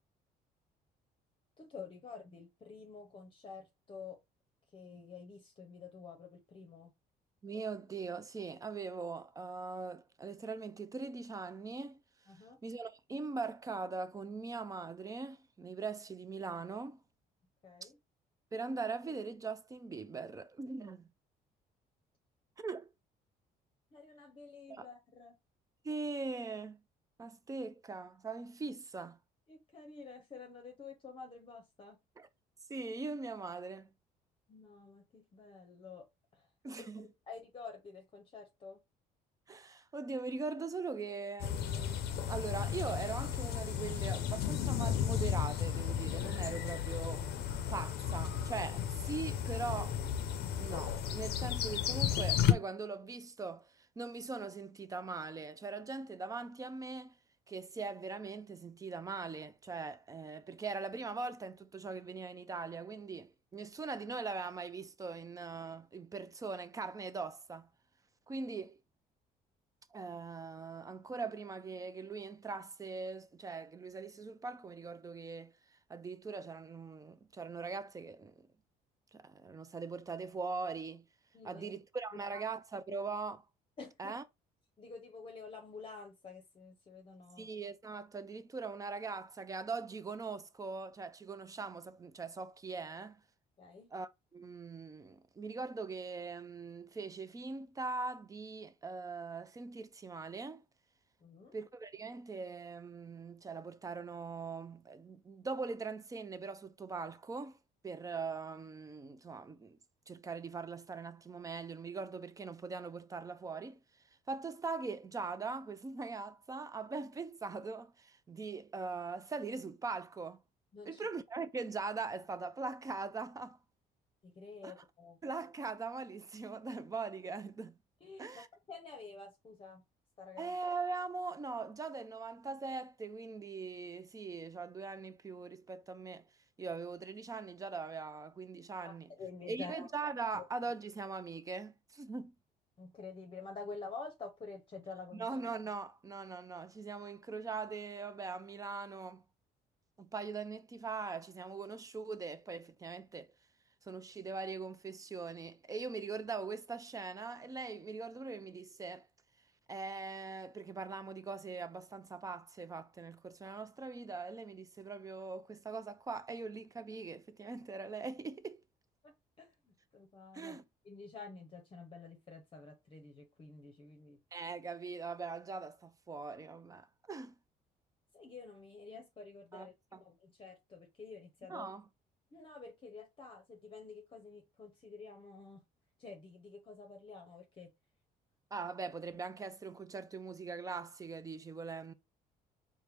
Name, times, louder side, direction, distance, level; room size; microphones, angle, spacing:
voice 1, 1.6-4.2 4.7-6.9 12.3-12.6 17.6-18.0 23.9-25.3 29.5-32.0 34.5-36.1 36.3-36.5 36.7-38.8 81.3-81.7 82.3-82.4 83.8-84.2 84.8-87.5 93.6-93.9 101.2-101.6 120.7-121.0 124.2-125.2 128.0-129.8 130.2-130.5 138.8-139.9 140.3-140.4 142.8-145.3 169.0-169.5 169.9-170.6 170.8-174.2 178.1-181.7 182.3-185.6 186.0-187.7, left 4 dB, 30° left, 0.7 m, -49 dB
voice 2, 7.4-12.0 12.3-17.0 17.8-17.9 18.5-21.1 22.6-22.9 24.7-24.9 25.8-26.8 27.2-29.2 32.2-32.3 32.7-33.9 36.6-37.1 39.5-47.3 47.7-50.0 50.6-57.2 57.5-67.7 68.3-68.8 69.9-78.5 79.1-81.1 81.4-83.4 84.0-84.2 87.4-93.2 93.9-100.6 101.5-107.6 107.8-109.8 110.1-113.8 114.3-120.4 120.9-123.6 124.6-124.8 125.2-127.8 128.2-128.5 130.4-136.3 136.6-139.1 139.5-142.3 145.1-149.2 150.0-153.3 153.8-159.1 159.7-168.6 170.3-170.7 174.3-177.3 179.5-180.0 181.5-181.9 188.5-191.9, right 4 dB, 20° right, 0.4 m, -41 dB
sound 1, 41.4-52.5, left 9 dB, 70° left, 0.6 m, -34 dB
4.6 x 2.1 x 3.3 m
cardioid pair, 110°, 17 cm